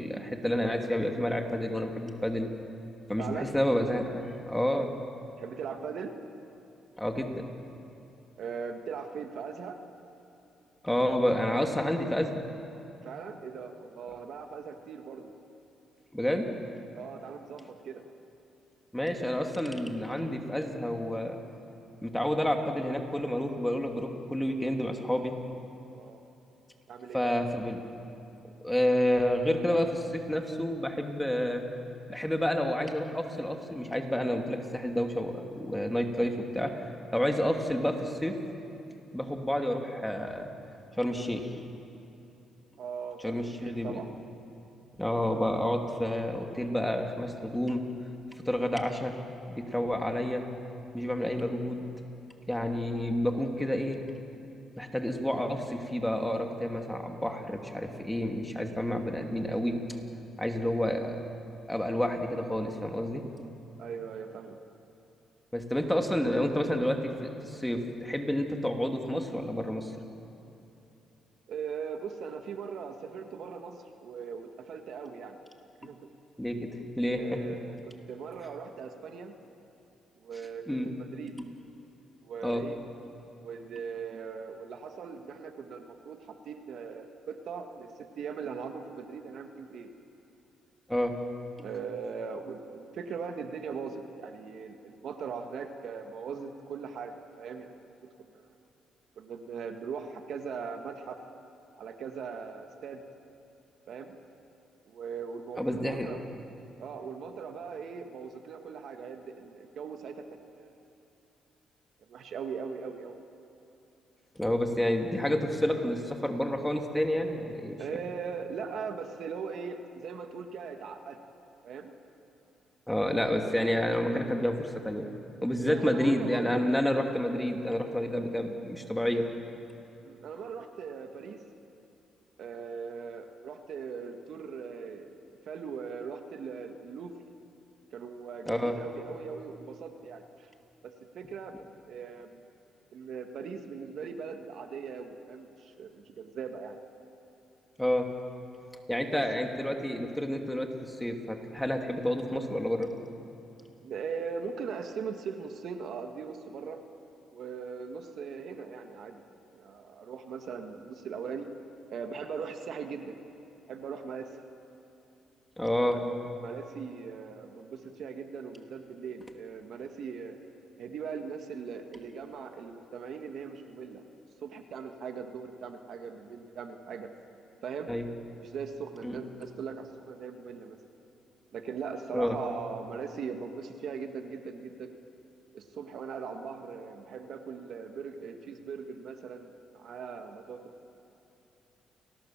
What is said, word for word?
الحته اللي انا قاعد فيها بيبقى في ملعب بادل وانا بحب البادل، فمش بحس ان فعلا. انا ببقى زهق. اه. تحب تلعب بادل؟ اه جدا. آه، بتلعب فين، في ازهى؟ اه بقى انا اصلا عندي في ازهر. فعلا؟ ايه ده؟ اه، انا بلعب في ازهى كتير برضه. بجد. اه، تعالى نظبط كده. ماشي، انا اصلا عندي في ازهر ومتعود العب بادل هناك، كل ما اروح بقول لك بروح كل ويك اند مع اصحابي. اه، تعمل ف ايه بقى؟ فبال... آه غير كده بقى في الصيف نفسه بحب آه بحب بقى لو عايز اروح افصل افصل، مش عايز بقى، انا قلت لك الساحل دوشه و- ونايت لايف وبتاع. لو عايز افصل بقى في الصيف باخد بعضي واروح آه شرم الشيخ. اه، شرم شرم الشيخ الشيخ دي طبعا. بقى. اه بقى اقعد في اوتيل بقى خمس نجوم، فطار غدا عشاء، بيتروق عليا، مش بعمل اي مجهود. يعني بكون كده ايه، محتاج اسبوع افصل فيه بقى، اقرا كتاب مثلا على البحر، مش عارف ايه، مش عايز اتعامل مع بني ادمين قوي، عايز اللي هو ابقى لوحدي كده خالص، فاهم قصدي؟ ايوه ايوه، فاهمك. بس طب انت اصلا لو انت مثلا دلوقتي في في الصيف تحب ان انت تقعده في مصر ولا بره مصر؟ آه، بص، انا في مره سافرت بره مصر و- واتقفلت قوي يعني. ليه كده آه، ليه؟ كنت مره رحت اسبانيا، وكنت في امم. مدريد. وايه، اه. وال- واللي حصل ان احنا كنا المفروض حاطين آه، خطه للست ايام اللي هنقعدهم في مدريد هنعمل فيهم ايه. اه. آه، والفكره بقى ان الدنيا باظت، يعني المطره هناك آه، بوظت كل حاجه، فاهم يعني. المفروض كنا كنا بن- بنروح كذا متحف، على كذا استاد، فاهم. و- اه والمو- بس ده والمطره، اه والمطره بقى ايه بوظت لنا كل حاجه. هي الد- الجو ساعتها كان كان وحش قوي قوي قوي قوي. هو بس يعني دي حاجة تفصلك من السفر بره خالص تاني يعني ولا ايه، مش فاهم. آه لا، بس اللي هو ايه، زي ما تقول كده اتعقدت، فاهم. اه لا بس يعني انا مكانك اديها فرصة تانية، وبالذات انا مره مدريد، يعني برضو، انا انا رحت مدريد، انا رحت مدريد قبل كده مش طبيعية. انا مره رحت باريس. آه رحت تور آه، ايفل، ورحت ال- اللوفر. كانوا جامدين قوي اه. قوي قوي، واتبسطت يعني. بس الفكره آه ان باريس بالنسبه لي بلد عاديه قوي، فاهم، مش مش جذابه يعني. اه يعني انت بس يعني انت دلوقتي نفترض ان انت دلوقتي في الصيف هت- هل هتحب تقعد في مصر ولا بره؟ آه ممكن اقسم الصيف نصين، اقضيه نص بره ونص هنا يعني عادي. آه، اروح مثلا النص الاولاني، آه، بحب اروح الساحل جدا، بحب اروح مراسي. م- اه. مراسي آه، بنبسط فيها جدا، وبالذات بالليل. آه، مراسي آه، هي دي بقى الناس اللي اللي جمع اللي مجتمعين ان هي مش ممله. الصبح بتعمل حاجه، الظهر بتعمل حاجه، بالليل بتعمل حاجه، فاهم. ايوه. مش زي السخنه، الناس مم. الناس تقول لك على السخنه ان هي ممله مثلا. لكن لا، الصراحه اه. مراسي بنبسط فيها جدا جدا جدا. الصبح وانا قاعد على البحر آه، بحب اكل برجر، تشيز برجر مثلا، معاه بطاطس.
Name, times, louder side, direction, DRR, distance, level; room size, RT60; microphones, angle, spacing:
voice 1, 0.0-2.5 3.1-4.9 7.0-7.5 10.8-12.4 16.1-16.5 18.9-21.4 22.0-25.3 27.1-27.8 28.6-31.6 32.1-36.8 37.1-38.3 39.1-40.5 41.0-41.5 43.2-44.0 45.0-47.8 48.3-49.2 49.5-50.4 50.9-51.8 52.5-54.0 54.8-59.8 60.4-61.2 61.7-63.2 65.5-69.9 75.8-75.9 76.4-76.7 77.0-77.4 80.7-80.9 82.4-82.6 90.9-91.2 105.6-106.2 114.4-117.8 122.9-125.1 125.4-129.2 138.5-138.8 147.8-148.1 148.9-152.9 165.6-166.0 177.9-178.0 179.0-179.2 182.1-182.4, equal, 5° left, 3 dB, 2.7 m, -29 dB
voice 2, 3.2-3.5 5.4-6.2 8.4-9.8 13.0-15.3 16.9-18.0 25.9-26.2 26.9-27.4 42.8-44.1 63.8-64.6 71.5-75.4 75.8-76.0 77.1-79.3 80.2-81.4 82.2-82.8 83.4-89.9 91.6-97.8 98.3-98.5 99.2-101.2 101.8-103.0 103.9-104.2 104.9-106.2 106.8-110.7 112.1-113.2 117.8-121.2 121.6-121.9 125.7-126.8 130.0-131.4 132.4-135.2 135.5-137.2 137.9-140.5 140.8-141.5 141.9-142.5 142.9-146.8 149.1-149.2 153.8-156.8 157.3-159.2 159.5-161.5 161.9-163.2 163.7-164.4 165.9-166.0 166.4-170.4 170.8-174.0 174.4-177.1 177.6-178.0 178.4-180.8 181.5-184.9 185.5-190.6, right 6 dB, 65° right, 6 dB, 1.8 m, -40 dB
29.5 x 20.0 x 7.5 m, 2.8 s
cardioid pair, 90°, 0 cm